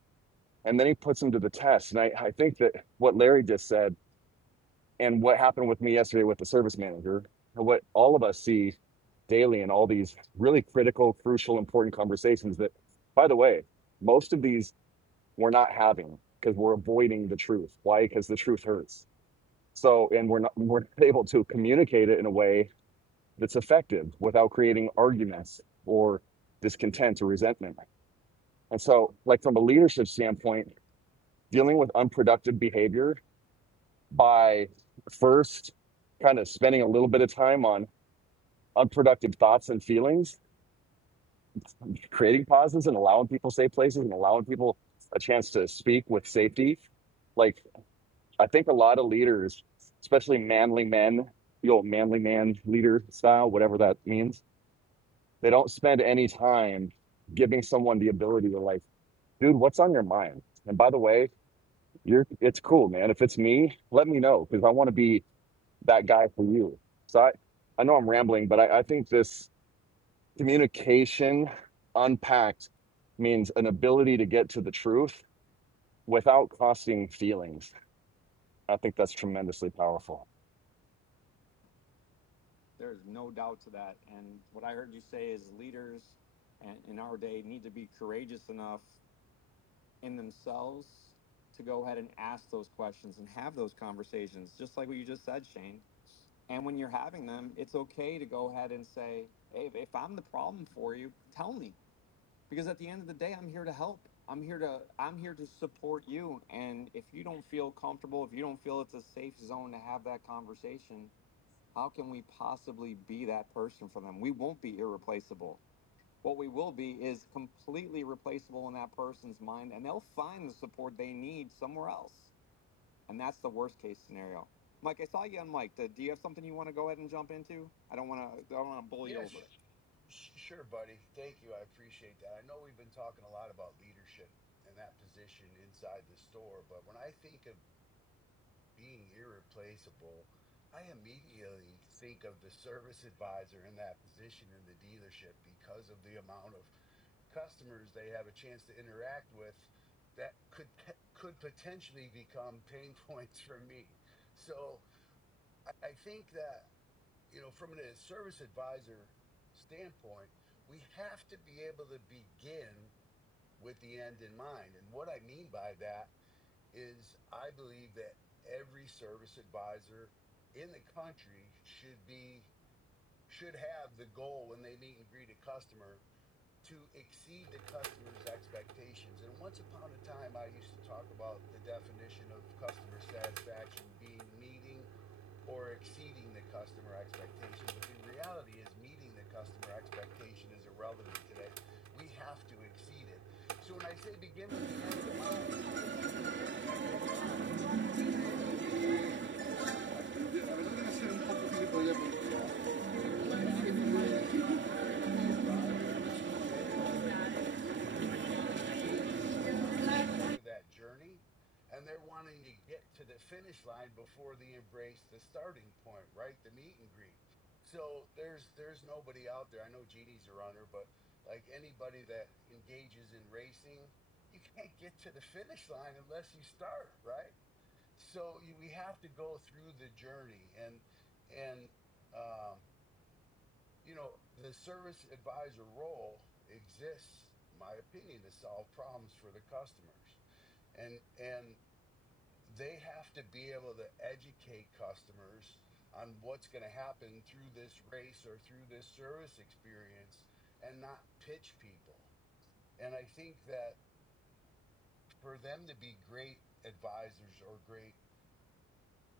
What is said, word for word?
And then he puts them to the test. And I, I think that what Larry just said and what happened with me yesterday with the service manager, what all of us see daily in all these really critical, crucial, important conversations that, by the way, most of these we're not having because we're avoiding the truth. Why? Because the truth hurts. So, and we're not, we're not able to communicate it in a way that's effective without creating arguments or discontent or resentment. And so, like from a leadership standpoint, dealing with unproductive behavior by first kind of spending a little bit of time on unproductive thoughts and feelings, creating pauses and allowing people safe places and allowing people a chance to speak with safety. Like, I think a lot of leaders, especially manly men, the old manly man leader style, whatever that means, they don't spend any time giving someone the ability to like, dude, what's on your mind? And by the way, you're it's cool, man. If it's me, let me know because I want to be that guy for you. So I, I know I'm rambling, but I, I think this communication unpacked means an ability to get to the truth without costing feelings. I think that's tremendously powerful. There's no doubt to that. And what I heard you say is leaders and in our day need to be courageous enough in themselves to go ahead and ask those questions and have those conversations, just like what you just said, Shane. And when you're having them, it's okay to go ahead and say, hey, if I'm the problem for you, tell me. Because at the end of the day, I'm here to help. I'm here to I'm here to support you. And if you don't feel comfortable, if you don't feel it's a safe zone to have that conversation, how can we possibly be that person for them? We won't be irreplaceable. What we will be is completely replaceable in that person's mind, and they'll find the support they need somewhere else. And that's the worst case scenario. Mike, I saw you on Mike. Do you have something you want to go ahead and jump into? I don't want to. I don't want to bully yeah, you over. Sh- sure, buddy. Thank you. I appreciate that. I know we've been talking a lot about leadership and that position inside the store, but when I think of being irreplaceable, I immediately think of the service advisor in that position in the dealership because of the amount of customers they have a chance to interact with that could could potentially become pain points for me. So I think that, you know, from a service advisor standpoint, we have to be able to begin with the end in mind. And what I mean by that is I believe that every service advisor in the country should be should have the goal when they meet and greet a customer to exceed the customer's expectations. And once upon a time, I used to talk about the definition of customer satisfaction being meeting or exceeding the customer expectation. But in reality, is meeting the customer expectation is irrelevant today. We have to exceed it. So when I say begin with the end in mind, that journey, and they're wanting to get to the finish line before they embrace the starting point, right? The meet and greet. So there's there's nobody out there. I know Jeannie's a runner, but like anybody that engages in racing, you can't get to the finish line unless you start, right? So you, we have to go through the journey, and and um, you know, the service advisor role exists, in my opinion, to solve problems for the customers, and and they have to be able to educate customers on what's going to happen through this race or through this service experience, and not pitch people. And I think that for them to be great advisors or great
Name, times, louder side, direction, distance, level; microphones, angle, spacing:
voice 1, 0.6-3.9 5.0-7.2 7.6-8.8 9.3-12.7 13.2-13.6 14.0-14.7 15.4-16.2 16.4-19.0 19.8-22.7 23.4-25.6 25.9-26.2 26.6-27.7 28.7-30.6 31.5-33.2 34.1-34.7 35.1-35.6 36.2-37.9 38.8-40.3 41.8-44.7 45.1-46.8 47.4-47.5 48.4-49.6 50.1-51.3 51.6-54.4 55.4-56.9 57.3-58.8 59.4-60.4 60.7-61.3 62.1-65.2 65.9-66.8 67.1-67.4 67.8-69.5 70.4-71.7 71.9-72.5 73.2-75.2 76.1-77.7 78.7-80.2, right 6 dB, 20° right, 0.4 m, -24 dB
voice 2, 82.8-86.1 86.6-89.0 90.0-91.1 91.5-101.8 102.5-104.0 104.3-111.1 111.7-115.6 116.2-122.3 123.1-124.5 124.8-129.3, left 10 dB, 60° left, 1.3 m, -41 dB
voice 3, 129.0-129.5 130.1-134.3 134.6-137.6 138.8-149.9 150.1-155.2 155.8-156.7 157.3-159.1 159.5-162.9 163.6-166.4 166.7-168.1 168.4-170.1 170.5-172.5 173.3-176.0 176.6-185.1 185.5-202.9 203.2-204.5 205.1-207.1 207.6-208.2 208.5-211.2 211.7-217.2 217.6-223.9 224.3-227.3 227.8-231.7 232.1-232.7 233.8-241.6 242.4-252.1 252.8-253.8 255.2-258.0, equal, ahead, 4.9 m, -53 dB
sound 1, 177.3-195.9, right 10 dB, 65° right, 2.7 m, -52 dB
sound 2, 194.5-210.4, right 6 dB, 40° right, 2.4 m, -36 dB
cardioid pair, 90°, 30 cm